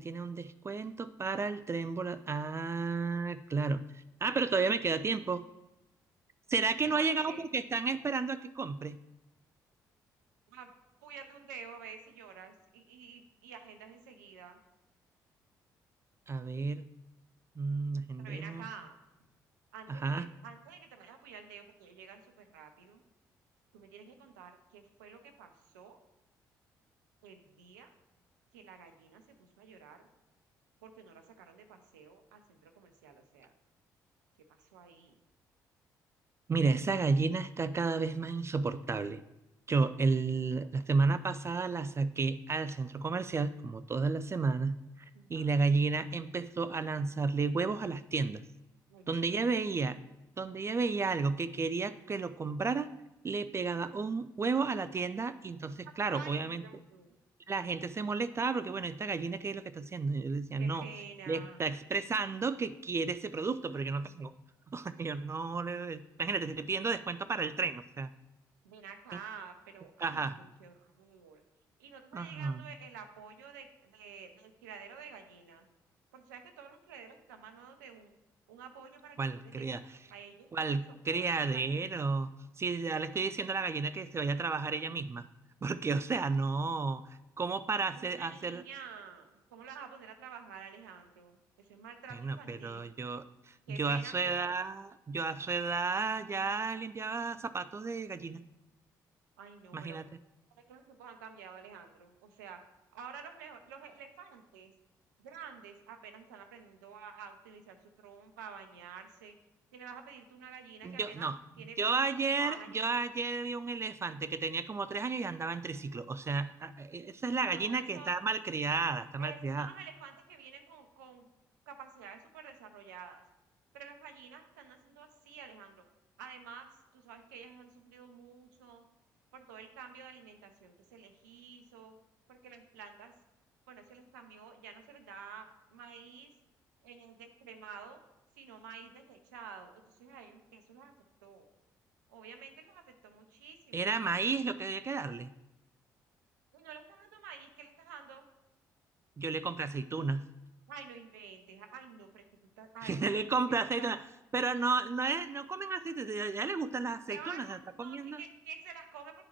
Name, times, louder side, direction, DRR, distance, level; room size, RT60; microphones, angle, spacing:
voice 1, 0.0-5.5 6.5-9.0 16.3-16.9 17.6-18.6 19.9-20.3 36.5-39.2 39.7-44.8 45.3-48.4 49.1-50.0 50.4-52.9 53.2-56.6 57.5-60.9 61.3-64.3 64.7-68.1 70.0-70.4 72.1-72.6 79.2-79.8 80.5-82.3 82.6-85.3 85.6-87.0 87.4-88.6 92.2-98.4 99.7-100.0 110.8-111.4 111.8-119.7 143.7-145.3 149.2-150.3 152.8-154.0 154.3-158.2, right 4 dB, 25° right, 13 dB, 0.3 m, -32 dB
voice 2, 6.8-7.5 10.5-10.7 11.0-14.6 18.2-19.0 19.7-23.0 23.7-26.0 27.2-27.9 28.5-30.1 30.8-33.5 34.5-35.2 40.3-40.8 45.1-45.6 48.9-49.4 55.8-57.2 60.5-61.6 68.6-71.4 71.8-75.7 76.1-78.1 78.5-79.7 80.1-81.7 87.7-92.9 93.7-94.5 99.4-100.0 100.7-102.6 102.9-104.7 105.2-109.4 109.7-112.9 117.4-118.1 119.2-121.3 121.7-123.2 123.7-125.8 126.2-128.8 129.3-131.9 132.3-133.1 133.7-136.3 136.8-138.0 138.3-140.9 141.2-141.5 142.1-143.9 146.5-148.3 150.7-152.2 152.6-153.2 153.8-153.9 157.1-159.2, right 6 dB, 80° right, 7 dB, 0.7 m, -50 dB
10.5 x 3.8 x 3.0 m, 0.95 s
figure-of-eight pair, 45°, 10 cm